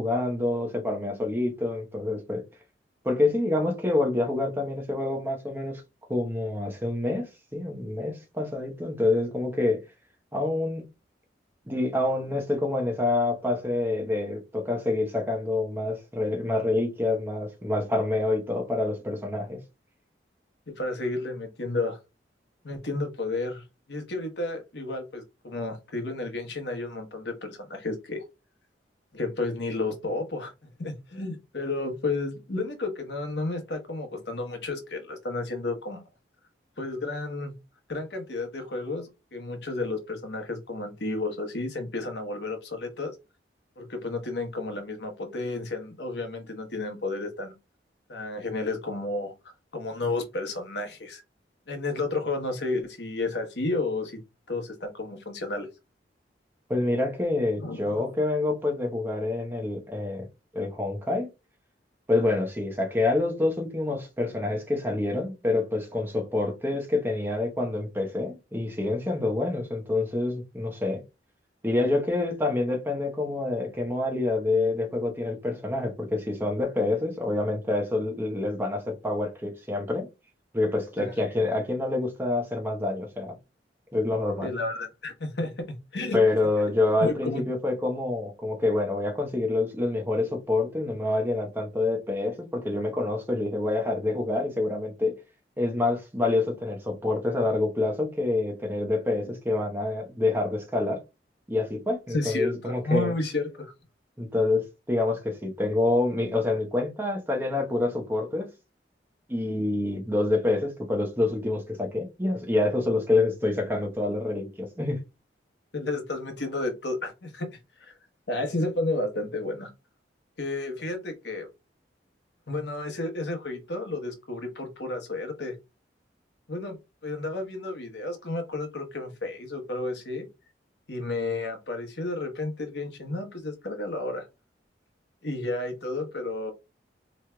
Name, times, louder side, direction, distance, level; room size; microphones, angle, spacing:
voice 1, 0.0-2.4 3.0-5.8 6.1-7.3 7.5-9.8 10.3-10.8 11.7-19.6 56.7-60.3 60.5-61.3 62.1-71.0 71.6-80.1 80.5-83.4 83.9-84.5 86.1-95.2 95.6-101.0 101.5-103.1 104.2-108.5 109.3-115.0, left 2 dB, 10° right, 0.9 m, -27 dB
voice 2, 20.7-22.0 22.6-28.2 29.1-30.5 30.8-36.0 36.8-37.5 37.9-43.2 43.8-47.5 48.1-51.2 51.7-54.2 54.5-55.7 57.6-58.0 81.0-81.1 84.4-86.2 87.0-87.4 102.1-103.7 115.7-117.5 117.8-117.9 118.3-119.7 120.4-121.5 122.5-125.5 126.5-126.8 127.0-130.3 130.9-134.3 135.2-136.5, left 2 dB, 70° left, 1.1 m, -32 dB
4.3 x 3.1 x 2.2 m
head